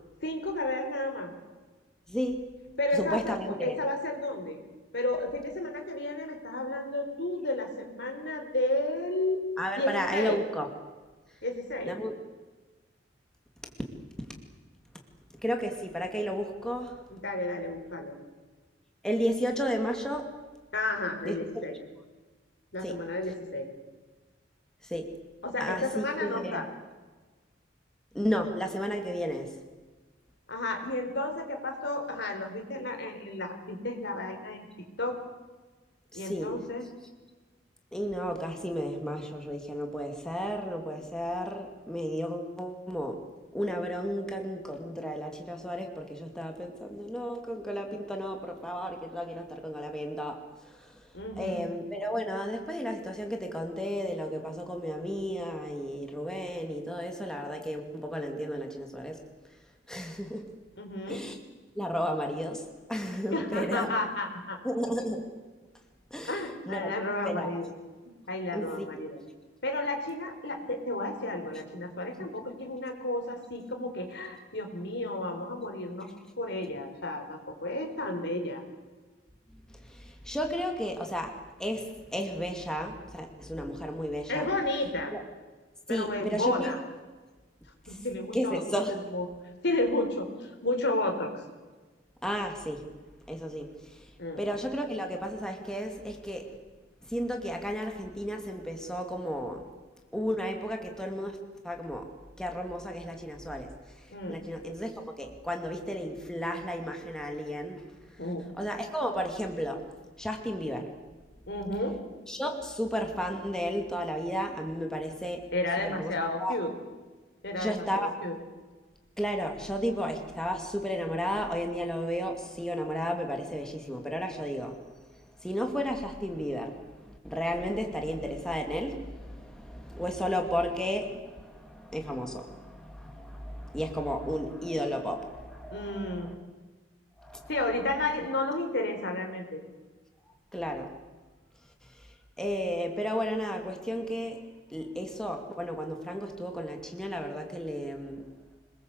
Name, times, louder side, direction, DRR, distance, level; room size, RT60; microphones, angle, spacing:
voice 1, 0.2-1.3 2.8-4.6 4.9-9.5 9.8-10.4 11.4-12.0 17.1-18.2 20.7-21.7 22.7-23.7 25.4-26.7 30.5-34.7 35.0-35.2 36.1-36.9 51.1-51.6 60.8-61.3 63.3-64.6 66.2-67.7 68.1-69.2 69.6-76.1 76.4-78.6 84.3-85.1 85.9-86.8 87.9-88.6 89.1-89.3 89.6-91.3 94.2-94.4 104.1-104.4 108.2-108.5 111.5-112.0 115.5-116.7 117.4-118.4 135.7-136.3 137.5-139.6, left 2 dB, 65° left, 5 dB, 4.1 m, -32 dB
voice 2, 2.1-2.4 2.9-3.8 9.6-10.7 11.8-12.1 15.4-17.0 19.0-20.3 21.2-21.6 22.8-23.0 24.8-25.1 25.6-26.6 28.1-29.5 36.1-36.5 37.9-43.2 43.5-51.0 51.4-59.2 59.9-60.4 61.1-61.4 61.7-63.9 64.6-65.3 66.1-66.4 66.7-66.9 67.2-67.6 68.5-68.9 72.2-72.3 79.8-81.3 81.6-84.5 85.1-85.2 85.9-86.7 87.9-88.0 88.3-88.9 92.2-92.9 93.3-94.1 94.4-96.6 97.0-99.7 100.1-101.4 101.6-102.1 102.4-108.2 108.5-109.8 110.2-110.9 112.3-115.5 115.8-116.1 116.4-116.6 117.6-118.1 119.2-124.8 125.4-136.4 137.2-137.5 140.5-140.9 142.0-142.1 142.4-144.4 144.7-148.3, equal, 5° left, 3 dB, 2.5 m, -33 dB
26.0 x 21.0 x 8.2 m, 1.3 s
head